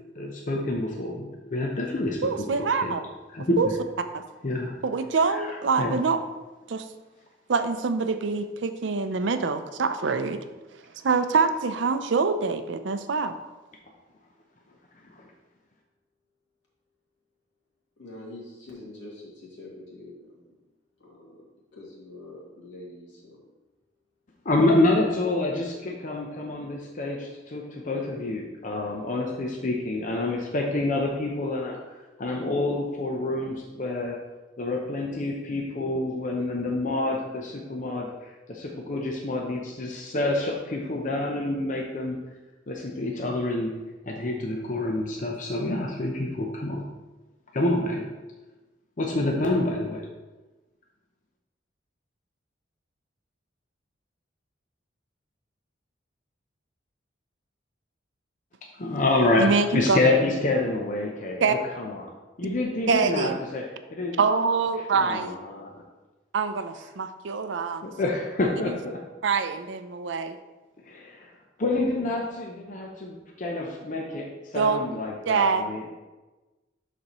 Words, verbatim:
uh, spoken before. We have definitely Of spoken course we before, Kate, have. Of haven't we? course we have. Yeah. But we don't, like, we're Yeah. not just letting somebody be picky in the middle, because that's rude. So, Tansy, how's your day been as well? No, he's she's interested to chat with you um, uh, because you are a lady, so Um, n- not at all. I just c- come come on this stage to talk to both of you. Um, honestly speaking, and I'm expecting other people, and I, and I'm all for rooms where there are plenty of people. When, when the mod, the super mod, the super gorgeous mod needs to just uh, shut people down and make them listen to each other and adhere to the decorum and stuff. So yeah, three people. Come on, come on, man. What's with the gun, by the way? All You right. made He's him go. scared. He's scared him away, Kate. Oh, Okay. come on. You did. You didn't have Eddie. to say. You didn't. All Come right. I'm gonna smack your ass. He's on. frightened him away. Well, you didn't have to. You didn't have to kind of make it sound Don't like that. dare I mean,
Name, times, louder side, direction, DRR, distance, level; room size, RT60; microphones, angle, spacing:
voice 1, 0.2-2.3 2.8-2.9 3.3-3.7 4.4-4.8 5.3-5.4 5.8-6.0 24.4-31.8 32.2-34.2 34.6-38.1 38.5-42.2 42.7-43.7 44.1-46.8 47.5-48.0 49.0-50.0 58.8-62.1 62.4-63.6 63.9-64.2 65.0-65.7 67.8-69.0 70.8-71.3 71.6-74.3 74.5-75.8, left 2 dB, 45° left, 0 dB, 0.7 m, -27 dB
voice 2, 2.2-3.0 3.6-3.7 4.1-4.2 4.8-6.2 6.7-6.8 7.5-10.4 11.0-13.3 59.4-60.0 61.4-61.5 62.9-63.4 64.2-65.4 66.3-67.8 68.7-68.8 69.2-70.4 74.5-74.8 75.3-75.7, right 4 dB, 70° right, 9 dB, 0.5 m, -25 dB
voice 3, 18.0-20.5 21.0-21.4 21.7-23.4, left 2 dB, 75° left, -5 dB, 2.3 m, -44 dB
11.5 x 4.2 x 3.0 m, 1.2 s
head